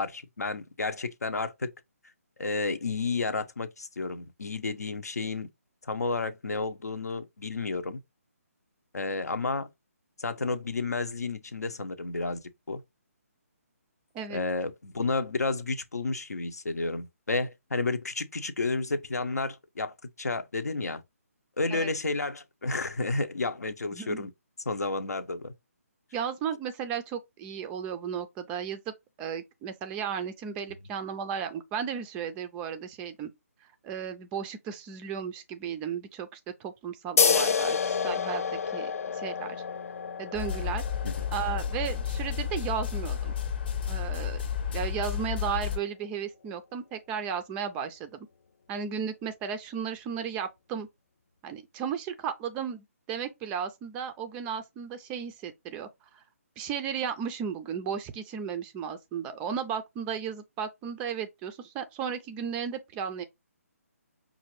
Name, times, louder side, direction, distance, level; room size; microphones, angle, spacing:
voice 1, 0.0-1.7 2.4-5.5 5.8-8.0 8.9-9.7 10.2-12.4 12.7-12.8 14.3-21.0 21.6-24.3 24.7-25.5 41.0-41.2, left 3 dB, 85° left, 0.8 m, -31 dB
voice 2, 23.9-24.3 26.1-28.9 29.2-33.3 33.8-39.6 40.2-40.8 41.3-43.3 43.9-44.4 44.7-48.3 48.7-50.9 51.4-56.2 56.6-63.2, right 7 dB, 10° right, 0.3 m, -34 dB
sound 1, 37.2-44.3, left 6 dB, 65° left, 0.4 m, -30 dB
sound 2, 40.3-45.8, left 8 dB, 40° left, 0.8 m, -32 dB
5.6 x 2.5 x 3.0 m
hypercardioid pair, 155°, 8 cm